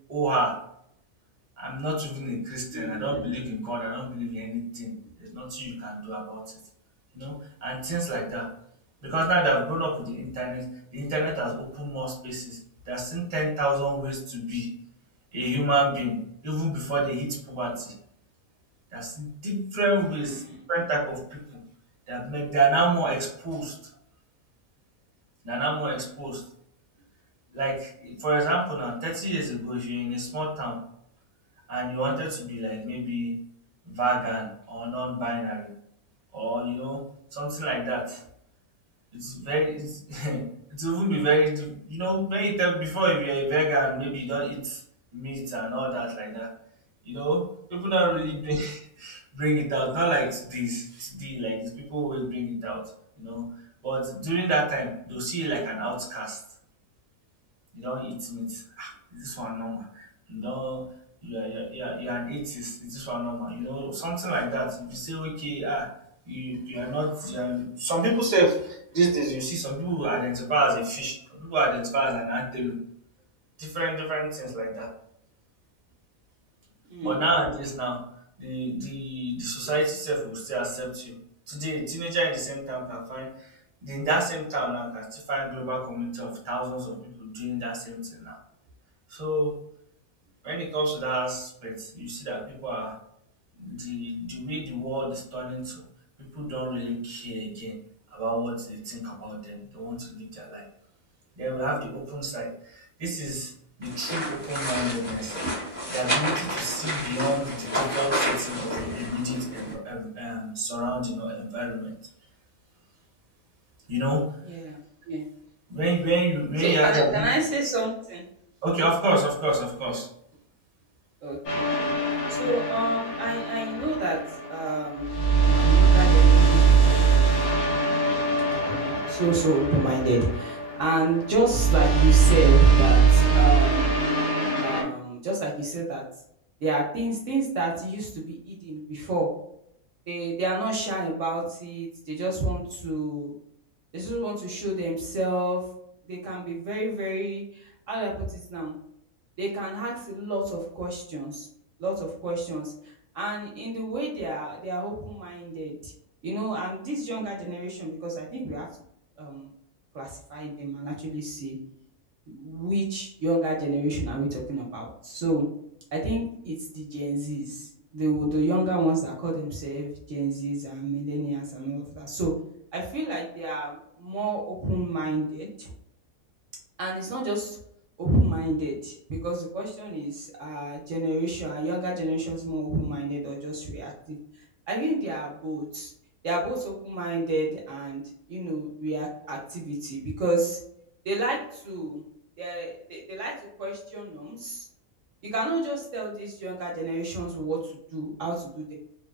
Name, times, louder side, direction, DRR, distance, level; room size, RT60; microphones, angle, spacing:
voice 1, 0.1-0.6 1.6-6.6 7.1-8.5 9.0-12.6 12.9-14.7 15.3-17.9 18.9-20.4 20.7-21.6 22.1-23.8 25.4-26.4 27.5-30.8 31.7-33.4 33.9-35.7 36.3-37.0 37.3-38.2 39.1-40.4 40.7-44.8 45.1-46.5 47.0-52.8 53.2-53.5 53.8-56.4 57.7-60.9 61.2-65.9 66.3-72.8 73.6-74.9 77.0-78.0 78.4-81.1 81.5-83.5 83.8-88.4 89.1-89.5 90.4-92.9 93.6-95.8 96.2-97.8 98.1-100.6 101.4-103.5 103.8-105.4 105.9-111.9 113.9-114.3 115.7-117.2 118.6-120.1, right 1 dB, 40° right, -2 dB, 0.8 m, -29 dB
voice 2, 2.7-3.1 20.1-20.6 48.1-48.3 76.9-77.2 114.5-114.8 115.1-115.3 116.6-118.2 121.2-121.7 122.3-124.2 124.5-133.9 134.6-136.0 136.6-139.3 140.1-143.3 143.9-145.6 146.1-148.7 149.4-151.5 151.8-155.9 156.2-158.7 159.2-159.5 159.9-161.6 162.3-165.5 165.9-172.3 172.7-175.7 176.8-177.6 178.0-184.2 184.7-185.9 186.2-188.0 188.3-190.6 191.0-192.0 192.4-194.7 195.2-198.7, right 2 dB, 65° right, -1 dB, 0.9 m, -29 dB
sound 1, 103.8-109.7, equal, 5° left, 1.1 m, -30 dB
sound 2, 121.5-134.8, right 5 dB, 80° left, 1.2 m, -21 dB
3.1 x 2.3 x 2.2 m, 0.71 s
omnidirectional pair, 1.5 m